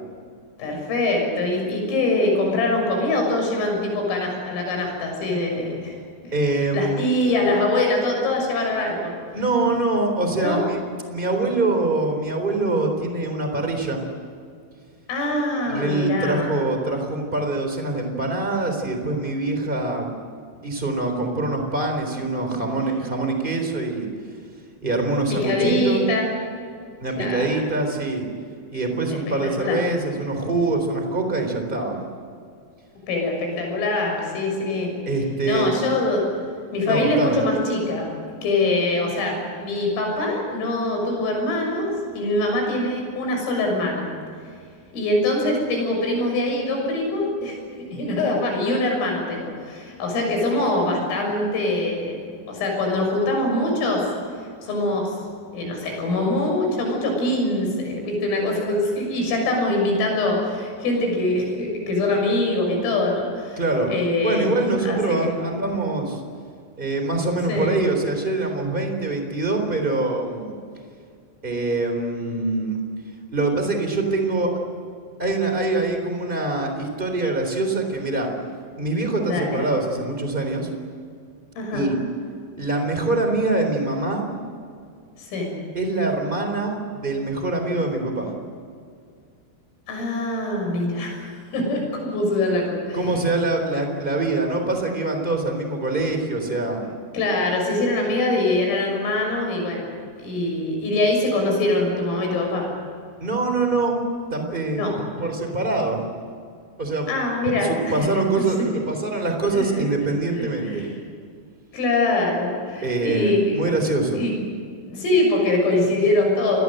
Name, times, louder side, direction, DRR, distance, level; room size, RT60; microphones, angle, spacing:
voice 1, 0.6-9.1 10.4-10.6 15.1-16.5 25.3-26.3 27.2-27.5 29.3-29.8 33.1-35.0 35.5-36.3 36.7-38.1 38.4-41.9 42.1-44.1 44.9-47.6 47.9-54.0 54.6-55.2 55.5-63.6 63.9-64.5 64.8-65.3 67.5-67.8 79.3-79.6 81.6-81.9 85.2-85.5 89.9-93.0 97.1-99.9 100.2-102.7 104.7-104.9 107.1-108.1 109.5-109.9 110.3-110.9 111.7-113.7 114.2-114.3 114.9-116.6, left 2 dB, 80° left, 1 dB, 9.1 m, -23 dB
voice 2, 6.3-7.1 9.3-10.8 11.1-14.0 15.7-20.1 20.6-24.1 24.8-26.0 27.0-28.3 28.7-32.0 35.0-35.7 36.9-37.4 63.6-63.9 64.2-66.2 66.8-70.5 71.4-72.8 73.3-74.5 75.2-78.3 78.8-80.7 81.7-82.0 82.6-84.3 85.7-88.3 92.9-96.8 103.2-104.0 104.3-104.8 105.2-106.0 106.8-107.1 107.6-110.9 112.8-114.2, right 2 dB, 10° right, 4 dB, 3.2 m, -24 dB
28.5 x 21.0 x 8.0 m, 2.3 s
omnidirectional pair, 5.8 m